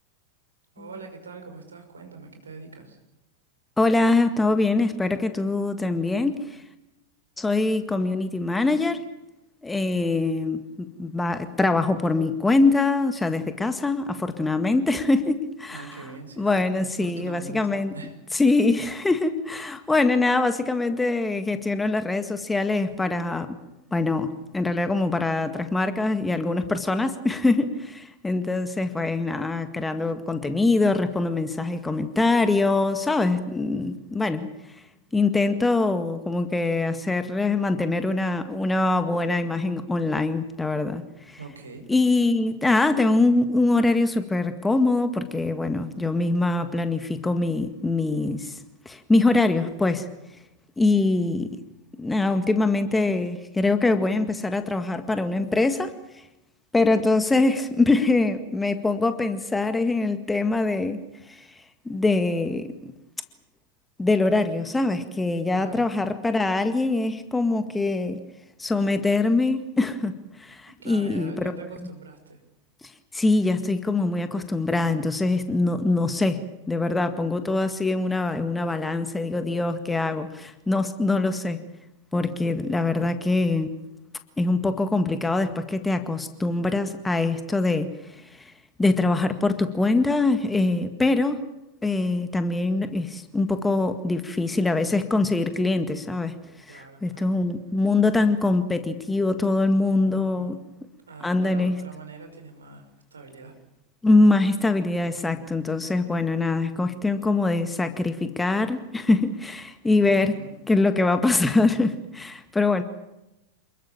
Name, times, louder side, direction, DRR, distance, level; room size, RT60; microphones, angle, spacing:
voice 1, 0.8-3.0 15.7-16.6 16.9-17.6 17.9-18.1 41.4-41.9 65.5-65.9 70.8-72.4 82.8-83.2 96.7-97.3 100.0-100.6 101.1-103.5 110.0-110.6, right 4 dB, 70° right, 5 dB, 5.6 m, -43 dB
voice 2, 3.8-6.6 7.4-9.0 9.6-15.8 16.4-17.9 18.3-23.6 23.9-34.5 35.1-41.4 41.9-48.6 48.9-50.1 50.8-51.6 52.0-55.9 56.7-61.0 61.3-61.5 61.9-62.9 64.0-68.2 68.6-71.5 73.1-76.4 76.7-81.6 82.1-83.7 84.4-87.9 88.3-88.4 88.8-91.4 91.8-96.3 96.7-100.6 101.2-101.8 104.0-110.4 110.7-112.8, left 2 dB, 10° left, 9 dB, 1.9 m, -23 dB
28.5 x 21.0 x 7.3 m, 0.91 s
figure-of-eight pair, 90°, 0 cm